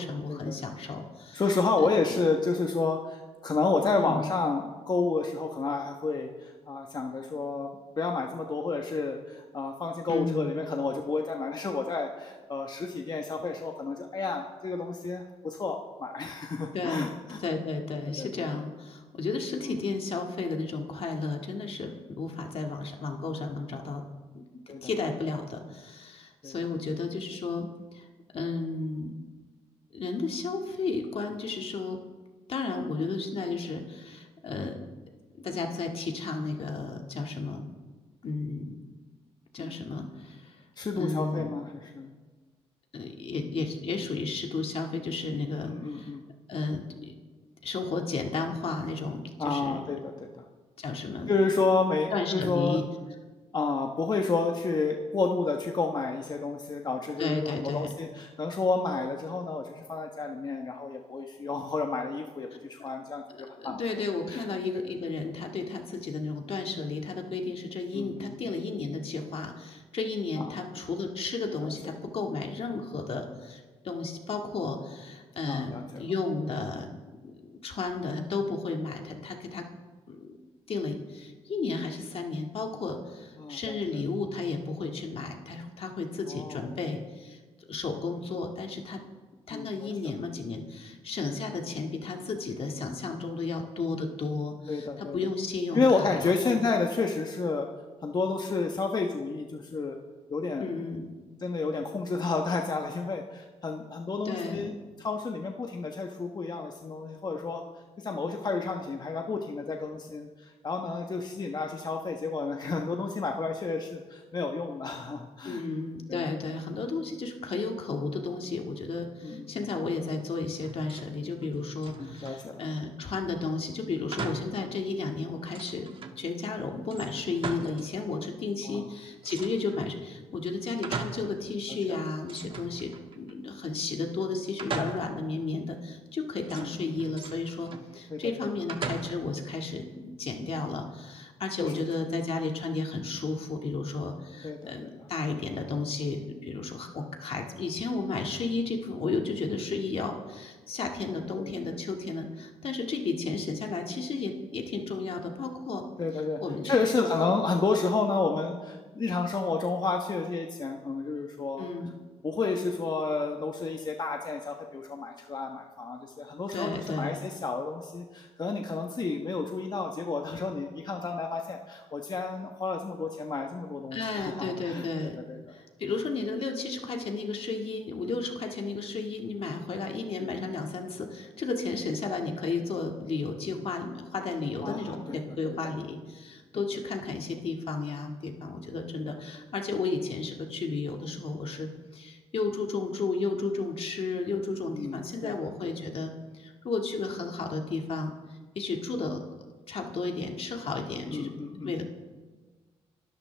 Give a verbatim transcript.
程，我很享受。说实话，我也是，就是说，可能我在网上购物的时候，可能还会啊、呃、想着说不要买这么多，或者是啊、呃、放进购物车里面，可能我就不会再买。但是我在呃实体店消费的时候，可能就哎呀这个东西不错，买。对，对对对，是这样。我觉得实体店消费的那种快乐，真的是无法在网上网购上能找到，嗯对的，替代不了的。所以我对的，觉得就是说，嗯，人的消费观就是说，当然我觉得现在就是，呃，大家在提倡那个叫什么，嗯，叫什么，适度消费吗？嗯。还是呃，也也也属于适度消费，就是那个，嗯嗯嗯呃，生活简单化那种，就啊，对是的对的。叫什么，就是说没断就是舍离。说，啊，不会说去过度的去购买一些东西，导致就是对有很多东西对对，可能说我买了之后呢，我就是放在家里面，然后也不会去用，或者买了衣服也不去穿，这样子就很浪费。呃对对，我看到一个一个人，他对他自己的那种断舍离，他的规定是这一他嗯嗯，定了一年的计划，这一年他啊，除了吃的东西，他了解，不购买任何的东西，包括，啊，呃，了解了，用的、穿的，他都不会买。他他给他，嗯，定了一年还是三年，包括啊，生日礼了解，物他也不会去买，他他会自己准哦，备，手工做。但是他他那嗯，了一解了，年嘛几年，省下的钱比他自己的想象中的要多得多，对的对的。他不用信用卡，因为我感觉然后现在的确实是很多都是消费主义，就是有点嗯，真的有点控制到大家了。因为很很多东对，西超市里面不停地在出不一样的新东西，或者说就像某些快时尚品牌它不停地在更新，然后呢就吸引大家去消费，结果呢很多东西买回来确实是没有用的。嗯，对的，对对，很多东西就是可有可无的东西，我觉得嗯，现在我也在做一些断舍离。就比如说，嗯，了解了，呃，穿的东西，就比如说我现在这一两年我开始全家人我不买睡衣了，以前我是定期哦，几个月就买睡我觉得家里穿旧的 T 了解了，恤呀，那些东西，嗯很洗得多的 T 恤，软软的、绵绵的，就可以当睡衣了。所以说对的对的，这方面的开支我是开始减掉了。而且我觉得在家里穿也很舒服，比如说，对的呃，对的，大一点的东西，比如说我孩子以前我买睡衣这部分，我又就觉得睡衣要夏天的、冬天的、秋天的，但是这笔钱省下来其实也也挺重要的。包括对对对，我们这确实是可能很多时候呢，我们日常生活中花去的这些钱，可能就是说嗯，不会是说都是一些大件消费，比如说买车啊、买房啊这些，很多时候都是买一对对，些小的东西，可能你可能自己没有注意到，结果到时候你一看账单发现，我居然花了这么多钱买了这么多东西。哎，对对对对。的对的，比如说你的六七十块钱的一个睡衣五六十块钱的一个睡衣，你买回来一年买上两三次，这个钱省下来，你可以做旅游计划里面，花在旅游的那啊，种规对的规对的，划里，多去看看一些地方呀地方，我觉得真的。而且我以前是个去旅游的时候，我是又注重住，又注重吃，又注重地方。嗯，现在我对的会觉得，如果去个很好的地方，也许住的差不多一点，吃好一点，就是嗯嗯嗯为了嗯。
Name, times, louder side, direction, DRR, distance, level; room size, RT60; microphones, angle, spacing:
voice 1, 0.0-1.4 1.8-1.9 4.0-4.3 10.1-10.5 16.7-24.0 24.3-24.4 24.8-28.1 28.3-29.1 29.9-32.0 32.5-34.8 35.4-37.6 38.2-38.8 39.5-40.6 40.9-41.5 42.9-46.1 46.5-47.1 47.6-49.8 50.8-51.3 52.1-52.8 57.2-57.9 63.6-76.9 77.2-79.7 80.1-80.3 80.7-87.4 87.7-89.0 89.5-96.6 100.6-101.1 104.2-104.7 115.4-155.8 156.4-157.1 158.3-158.5 161.6-161.9 166.5-167.2 173.9-175.2 175.5-198.1 198.6-199.2 199.7-201.3 201.6-201.9, left 4 dB, 60° left, 3 dB, 2.0 m, -33 dB
voice 2, 1.3-17.4 18.2-18.3 19.6-19.7 24.7-24.9 26.4-26.5 39.6-39.8 40.8-42.1 45.6-46.2 49.4-50.5 51.3-52.8 53.5-63.8 64.3-64.5 67.9-68.3 70.4-70.6 71.6-71.7 75.5-75.8 83.4-83.8 86.3-86.6 89.5-89.9 94.7-95.2 95.7-97.7 98.0-100.0 100.3-100.7 101.4-104.7 105.0-107.6 108.0-115.6 116.1-116.2 119.2-119.7 122.0-122.6 128.6-128.9 136.6-136.9 138.1-138.2 141.6-141.7 144.4-144.9 151.4-151.6 156.0-161.6 162.2-174.9 175.1-175.4 180.2-180.3 184.6-185.2 185.4-185.6 194.7-195.5 201.1-201.7, left 4 dB, 40° left, 3 dB, 1.2 m, -31 dB
sound 1, 120.6-121.1 121.4-122.5 124.1-124.6 125.0-125.1 125.5-126.2 126.9-128.0 128.2-128.3 129.2-129.9 130.4-131.4 131.7-131.8 132.2-133.3 134.6-135.3 136.5-137.9 138.7-139.4, right 4 dB, 50° right, 1.6 m, -38 dB
25.5 x 13.0 x 3.4 m, 1.3 s
cardioid pair, 80°, 11 cm